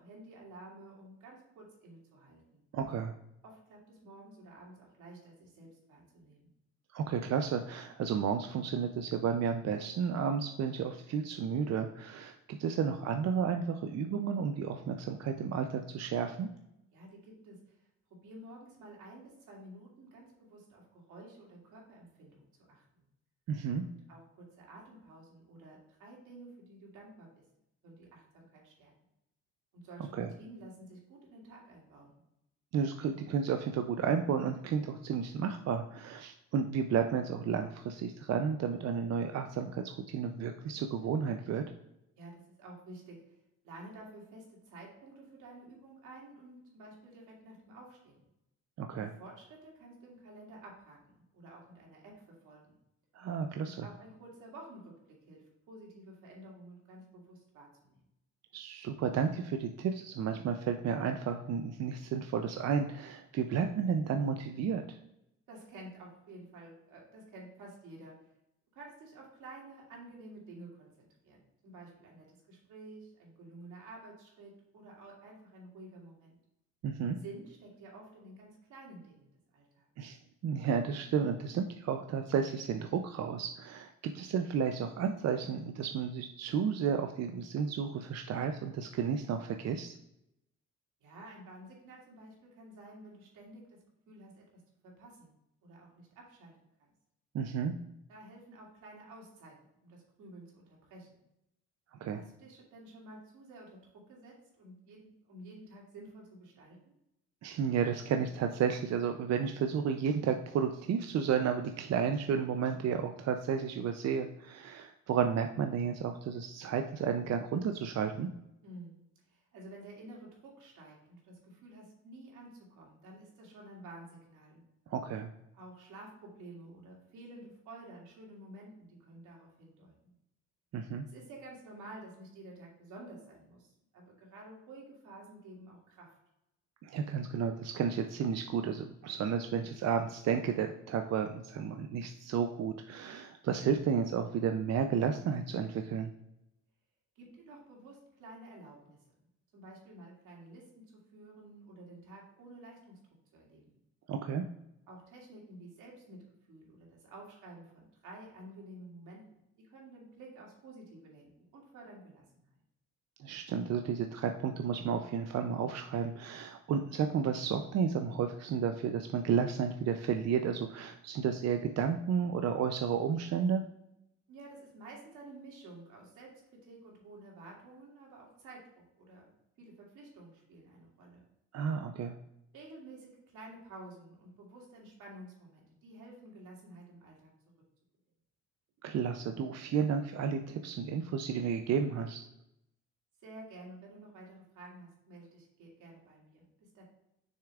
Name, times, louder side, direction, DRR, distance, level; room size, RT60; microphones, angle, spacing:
voice 1, 0.0-2.6 3.4-6.5 16.9-23.0 23.8-27.4 27.8-28.9 29.7-32.2 42.2-43.4 43.6-48.2 48.9-52.8 53.6-54.9 55.2-58.0 65.5-68.2 68.7-76.3 77.2-79.9 91.0-95.3 95.6-96.9 98.1-101.2 102.1-107.0 118.6-124.6 125.5-130.1 131.0-136.1 147.2-149.0 149.5-153.0 153.3-153.8 154.9-156.2 156.5-162.5 174.3-179.2 179.6-181.2 182.5-187.3 193.2-196.8, right 2 dB, 85° right, -2 dB, 2.4 m, -52 dB
voice 2, 2.7-3.2 6.9-16.5 23.5-23.8 30.1-30.3 32.7-41.6 48.8-49.1 53.1-53.8 58.5-65.0 76.8-77.2 80.0-90.0 97.3-97.7 102.0-102.2 107.4-118.3 124.9-125.3 130.7-131.1 136.8-146.1 154.1-154.4 163.2-173.6 181.5-182.2 188.8-192.3, right 7 dB, 60° right, 6 dB, 0.5 m, -32 dB
6.7 x 6.4 x 2.4 m, 0.83 s
cardioid pair, 90°, 30 cm